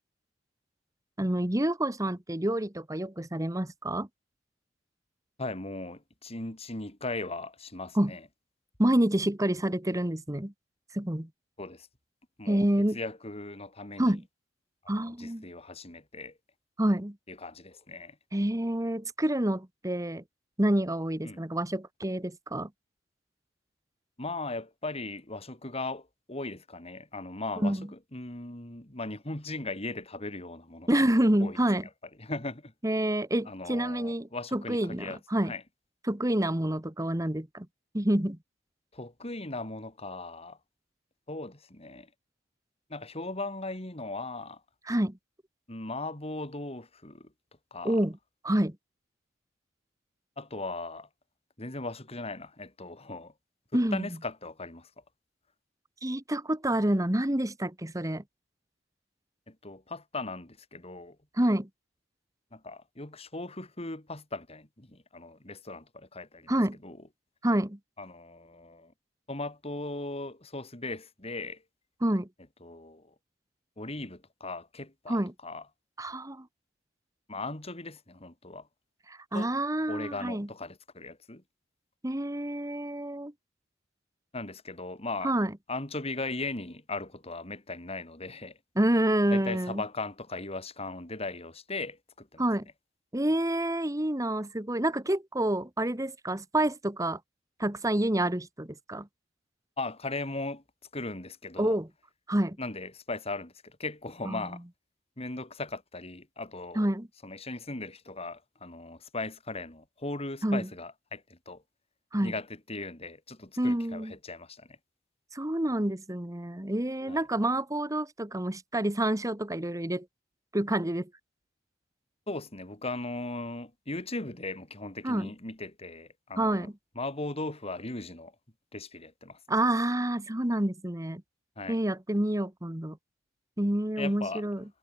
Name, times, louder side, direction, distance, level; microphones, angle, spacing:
voice 1, 1.2-4.1 7.9-8.1 8.8-10.5 10.9-11.3 12.5-13.0 14.0-14.2 14.9-15.4 16.8-17.2 18.3-20.2 20.6-22.7 27.6-27.9 30.9-31.9 32.8-35.5 36.1-37.7 37.9-38.4 44.9-45.2 47.8-48.2 48.4-48.8 53.7-54.1 56.0-58.2 61.3-61.7 66.5-66.8 67.4-67.8 72.0-72.3 75.1-75.3 76.0-76.5 79.1-80.5 82.0-83.3 85.2-85.5 88.7-89.8 92.4-92.7 93.1-97.2 97.6-99.1 101.6-101.9 102.3-102.6 104.2-104.5 106.7-107.1 110.4-110.7 112.1-112.3 113.6-114.1 115.3-120.1 120.5-121.1 125.0-125.3 126.4-126.7 129.5-131.2 131.7-133.0 133.6-134.6, right 1 dB, 15° right, 1.6 m, -28 dB
voice 2, 5.4-8.2 11.6-11.9 12.4-12.7 12.9-14.1 14.9-16.4 17.3-18.2 21.2-21.4 24.2-27.8 28.1-31.0 31.4-31.9 32.2-32.7 33.5-35.6 38.9-40.6 41.3-42.1 42.9-44.6 45.7-47.3 47.7-48.0 50.4-51.1 51.6-53.3 53.7-54.9 59.5-61.2 62.5-66.6 66.8-67.0 68.0-68.9 69.3-71.6 72.6-73.1 73.8-75.6 77.3-78.7 79.3-79.5 79.9-81.4 84.3-85.3 85.7-88.6 89.3-92.4 99.8-100.6 100.9-101.8 102.6-104.6 105.2-106.9 107.2-111.6 112.2-114.8 117.1-117.2 122.3-126.7 127.0-128.3 128.7-129.4 131.6-131.8 134.0-134.4, left 2 dB, 30° left, 3.6 m, -38 dB
head